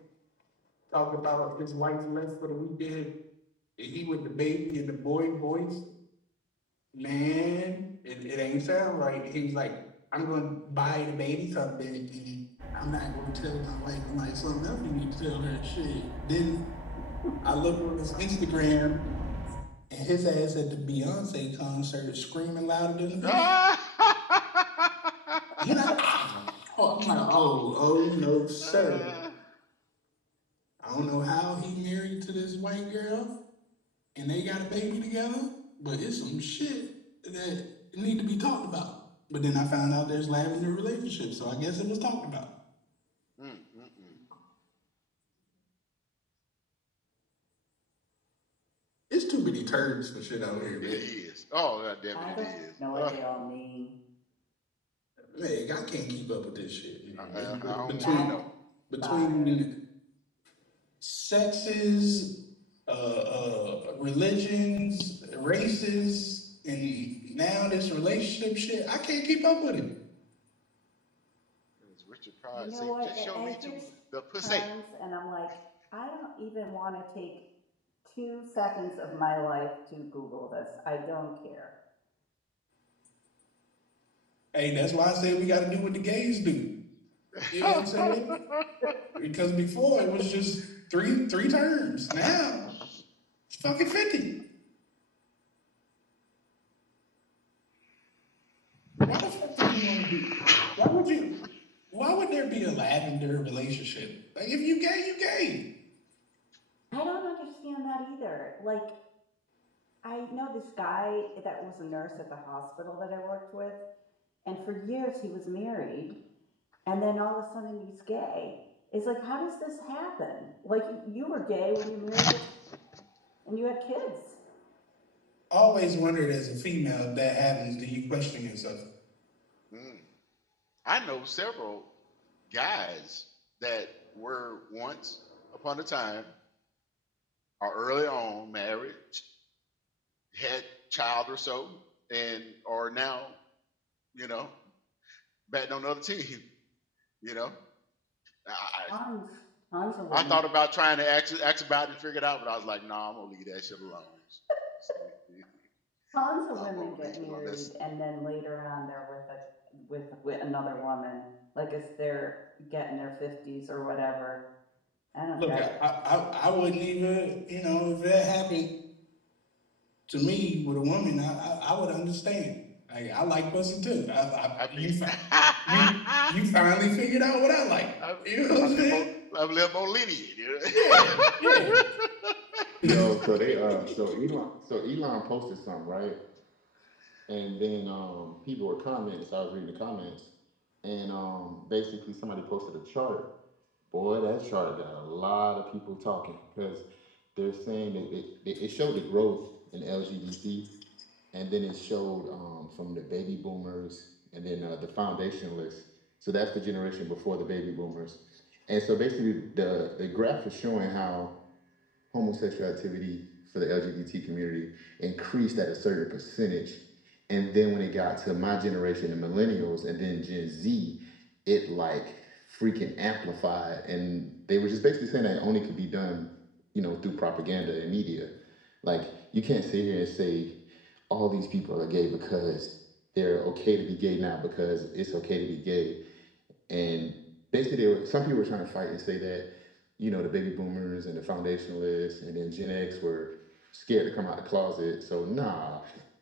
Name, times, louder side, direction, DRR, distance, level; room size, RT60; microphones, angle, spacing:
voice 1, 0.9-3.1 3.8-5.7 6.9-9.7 10.1-12.4 12.7-16.6 17.4-19.0 19.9-23.3 25.6-26.2 26.7-29.0 30.8-33.3 34.2-35.5 35.8-36.8 37.2-37.6 37.9-38.9 39.3-42.4 49.1-51.0 55.3-58.2 58.9-59.7 61.0-62.3 62.9-69.8 84.5-86.6 87.5-88.3 89.2-90.6 90.9-92.6 93.6-94.2 99.1-100.2 100.8-101.3 101.9-104.1 104.4-105.6 125.5-128.8 134.8-135.7 165.4-168.7 170.1-172.5 172.9-174.9 175.7-175.8 176.3-177.9 178.2-179.0 180.7-181.1 181.4-181.7 182.8-183.0 183.5-183.6, left 2 dB, 70° left, -2 dB, 2.9 m, -28 dB
sound 1, 12.6-19.6, equal, 80° right, 2.2 m, -38 dB
voice 2, 23.2-25.7 27.0-27.1 28.6-29.3 43.4-43.9 50.8-53.2 57.2-58.4 72.1-73.8 74.1-74.7 87.3-88.9 92.2-93.0 98.9-100.9 122.1-122.3 122.9-123.0 129.7-130.0 130.8-131.8 132.5-133.2 133.6-133.9 134.2-135.2 135.6-136.2 137.6-139.2 140.3-140.6 140.9-141.8 142.1-143.3 144.1-144.5 145.1-145.2 145.5-146.4 147.2-147.5 148.5-148.9 150.1-154.4 156.8-157.7 174.6-176.3 178.0-178.2 178.9-179.0 179.3-182.6, left 3 dB, 15° left, 8 dB, 0.5 m, -29 dB
voice 3, 52.1-52.5 52.8-53.9 58.0-58.2 59.0-59.5 72.5-73.9 74.4-75.5 75.9-77.3 78.2-81.7 90.0-90.1 106.9-108.8 110.0-113.7 114.4-116.1 116.9-118.5 118.9-122.2 123.5-124.1 148.9-149.4 149.7-150.3 153.8-153.9 154.5-154.6 154.9-155.0 156.1-159.4 159.7-161.2 161.5-162.3 162.7-164.4 165.1-165.7, left 1 dB, 40° left, -2 dB, 1.1 m, -35 dB
voice 4, 182.8-186.2 187.3-190.3 190.8-193.2 193.9-196.8 197.4-199.4 199.7-200.7 201.3-204.0 204.3-205.8 206.2-208.4 208.7-211.3 212.1-213.2 213.5-216.8 217.1-221.2 221.5-226.3 226.7-228.3 228.6-232.7 233.2-236.3 236.7-237.1 237.5-239.7 240.0-243.3 243.7-246.0, right 1 dB, 50° right, 3 dB, 0.9 m, -31 dB
27.0 x 9.8 x 2.5 m, 0.74 s
head